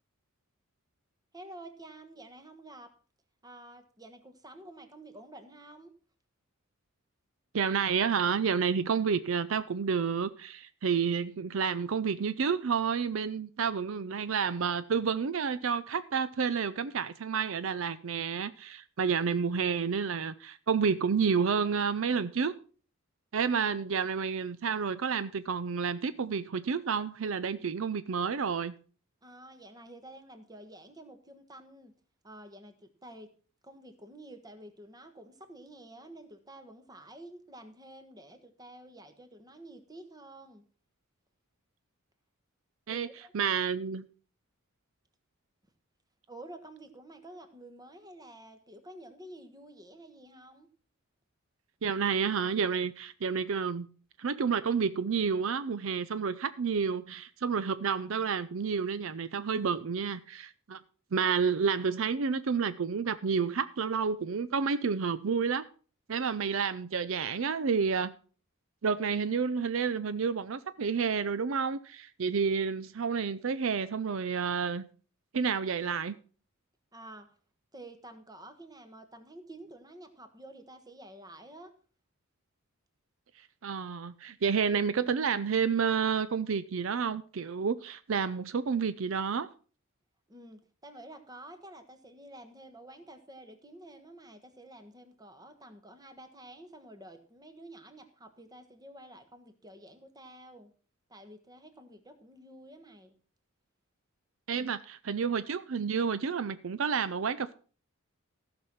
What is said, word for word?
Hello Trâm, dạo này không gặp. À, dạo này cuộc sống của mày công việc ổn định không? Dạo này á hả? Dạo này thì công việc à, tao cũng được. Thì làm công việc như trước thôi. Bên tao vẫn còn đang làm à, tư vấn à, cho khách à, thuê lều cắm trại săn mây ở Đà Lạt nè. Mà dạo này mùa hè nên là công việc cũng nhiều hơn à, mấy lần trước. Ê mà dạo này mày sao rồi? Có làm thì còn làm tiếp công việc hồi trước không? Hay là đang chuyển công việc mới rồi? À, dạo này thì tao đang làm trợ giảng cho một trung tâm. À, dạo này tụi tày công việc cũng nhiều tại vì tụi nó cũng sắp nghỉ hè á, nên tụi tao vẫn phải làm thêm để tụi tao dạy cho tụi nó nhiều tiết hơn. Ê Ủa, mà ủa rồi công việc của mày có gặp người mới hay là kiểu có những cái gì vui vẻ hay gì không? dạo này á hả? Dạo này dạo này ờ, nói chung là công việc cũng nhiều á, mùa hè xong rồi khách nhiều, xong rồi hợp đồng tao làm cũng nhiều nên dạo này tao hơi bận nha. Ờ, mà làm từ sáng nên nói chung là cũng gặp nhiều khách, lâu lâu cũng có mấy trường hợp vui lắm. Thế mà mày làm trợ giảng á thì ờ, đợt này hình như hình như hình như bọn nó sắp nghỉ hè rồi đúng không? Vậy thì sau này tới hè xong rồi ờ, khi nào dạy lại? À, thì tầm cỡ khi nào mà tầm tháng chín tụi nó nhập học vô thì tao sẽ dạy lại á. Ờ, vậy hè này mày có tính làm thêm ờ, công việc gì đó không? Kiểu làm một số công việc gì đó. Ừm, tao nghĩ là có, chắc là tao sẽ đi làm thêm ở quán cà phê để kiếm thêm á mày, tao sẽ làm thêm cỡ tầm cỡ hai ba tháng xong rồi đợi mấy đứa nhỏ nhập học thì tao sẽ đi quay lại công việc trợ giảng của tao. Tại vì tao thấy công việc đó cũng vui á mày. Em mà hình như hồi trước hình như hồi trước là mày cũng có làm ở quán cà phê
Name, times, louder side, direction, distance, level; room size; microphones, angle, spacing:
voice 1, 1.3-2.9 3.4-5.9 29.2-31.9 32.2-33.3 33.6-40.7 42.9-43.3 46.3-50.7 76.9-77.3 77.7-81.7 90.3-100.7 101.1-103.1, right 1 dB, 20° right, 1.3 m, -50 dB
voice 2, 7.5-22.5 23.3-28.7 42.9-43.1 43.3-44.0 51.8-53.9 54.2-60.8 61.1-65.7 66.1-68.1 68.8-74.8 75.3-76.2 83.4-89.5 104.5-107.5, right 6 dB, 65° right, 0.5 m, -30 dB
15.0 x 6.1 x 5.5 m
head